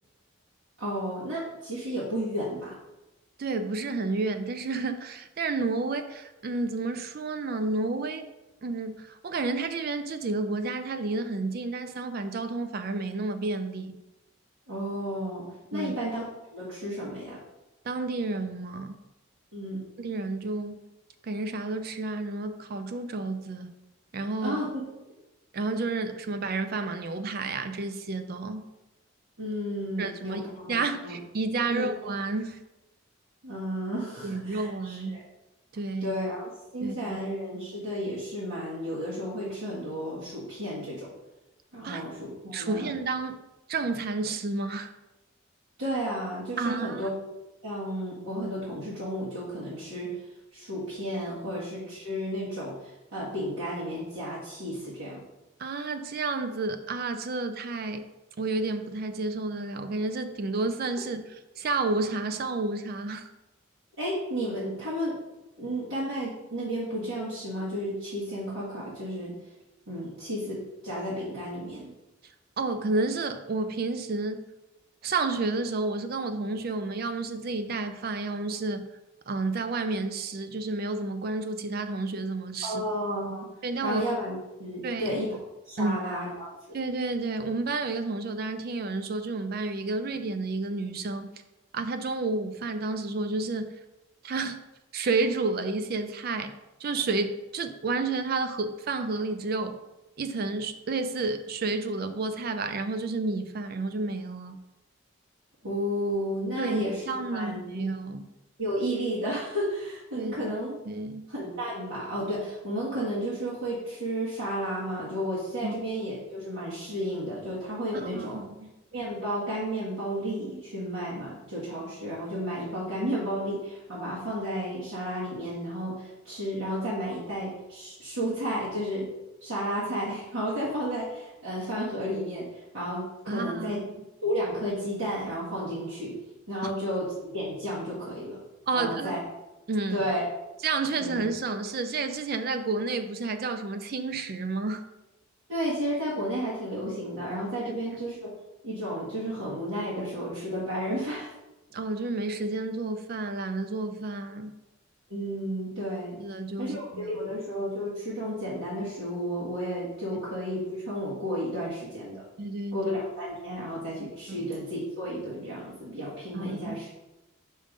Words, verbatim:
哦，那其实也不远吧？对，不是很远，但是但是挪威，嗯，怎么说呢？挪威，嗯，我感觉它这边这几个国家它离得很近，但相反交通反而没那么便利。哦，那一般对，当地人都吃什么呀？当地人嘛，嗯，当地人就感觉啥都吃啊，什么烤猪肘子，然后啊，对，然后就是什么白人饭嘛，牛排呀、这些都，或者嗯，什么牛宜家 排，宜家肉嗯丸、嗯，嗯肉是。丸，对对啊，新西对兰人吃的也是蛮，有的时候会吃很多薯片这种，然啊，后薯片薯片呢，当正餐吃吗？对啊，就是啊，很多像我很多同事中午就可能吃薯片，或者是吃那种呃饼干里面加 cheese 这样。啊，这样子啊，这太我有点不太接受得了，我感觉这顶多算是下午茶、上午茶。哎，你们他们嗯，丹麦那边不这样吃吗？就是 cheese and coca，就是嗯，cheese 夹在饼干里面。哦，可能是我平时上学的时候，我是跟我同学，我们要么是自己带饭，要么是嗯在外面吃，就是没有怎么关注其他同学怎么吃。哦，对，但我然后要不然就是对一对，盘沙嗯。拉这样子。对对对，我们班有一个同学，我当时听有人说，就我们班有一个瑞典的一个女生啊，她中午午饭当时说就是她水煮了一些菜，就水就完全她的盒饭盒里只有一层水类似水煮的菠菜吧，然后就是米饭，然后就没了，哦，那对，也是一样的没蛮有，有毅力的，很对可能对，很淡吧。哦，对，我们可能就是会吃沙拉嘛，就我现在这嗯边也就是蛮适应的，就它会有那种嗯面包干面包粒去卖嘛，就超市，然后就买一包干面包粒，然后把它放在沙拉里面，然后吃，然后再买一袋蔬蔬菜，就是沙拉菜，然后再放在呃饭盒里面。然后可能再啊煮两颗鸡蛋，然后放进去，然后就挤一点酱就可以了。哦，然后再嗯，对，这样确实很嗯，省事。这个之前在国内不是还叫什么轻食吗？对，其实在国内还挺流行的，然后在这边就是一种就是很无奈的时候吃的白人饭。哦，就是没时间做饭，懒得做饭，嗯，对。是的，就是但是我觉得有的时候就吃这种简单的食物，我我也就可以支撑我过一段时间的，对对对，过个两三天，然后再去吃一顿，自己做一顿，这样子比较平衡一下啊，食。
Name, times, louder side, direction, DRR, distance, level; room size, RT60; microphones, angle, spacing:
voice 1, 0.8-2.8 14.7-16.3 16.5-17.4 19.5-19.8 24.4-24.8 25.1-25.2 29.4-30.7 31.0-31.2 31.7-31.9 33.4-35.2 36.0-41.1 41.7-42.9 45.8-47.2 47.6-50.1 50.5-55.2 64.0-65.2 65.6-69.3 69.9-71.9 82.6-83.5 83.8-85.4 85.6-86.8 105.6-107.0 107.3-107.8 108.6-110.8 111.3-118.4 118.9-129.1 129.4-133.8 134.2-136.2 136.5-138.4 138.7-139.2 139.9-140.2 140.9-141.2 145.5-148.3 148.6-151.3 155.1-156.2 156.6-162.2 162.7-167.0, equal, 85° right, -11 dB, 1.8 m, -32 dB
voice 2, 3.4-8.3 8.6-14.0 15.7-15.9 17.8-19.0 20.0-20.8 21.2-23.7 24.1-24.6 25.5-28.7 30.0-30.4 30.7-32.6 34.2-35.2 35.7-36.2 36.8-37.2 41.8-42.1 42.5-43.4 43.7-44.9 46.6-47.1 51.4-51.5 55.6-58.1 58.4-61.3 61.6-63.3 72.6-74.4 75.0-78.9 79.3-82.8 83.6-84.0 84.8-85.2 85.8-86.0 86.7-91.3 91.7-93.8 94.2-94.6 94.9-96.5 96.8-99.8 100.2-104.6 106.6-108.3 110.2-110.5 110.9-111.3 115.6-115.8 117.9-118.7 133.3-134.0 136.6-136.7 138.7-139.2 139.7-140.1 140.6-144.9 151.7-154.6 156.2-157.3 162.4-162.9 164.3-164.4 166.3-166.8, right 3 dB, 45° right, 9 dB, 0.4 m, -31 dB
5.4 x 3.5 x 5.0 m, 0.99 s
head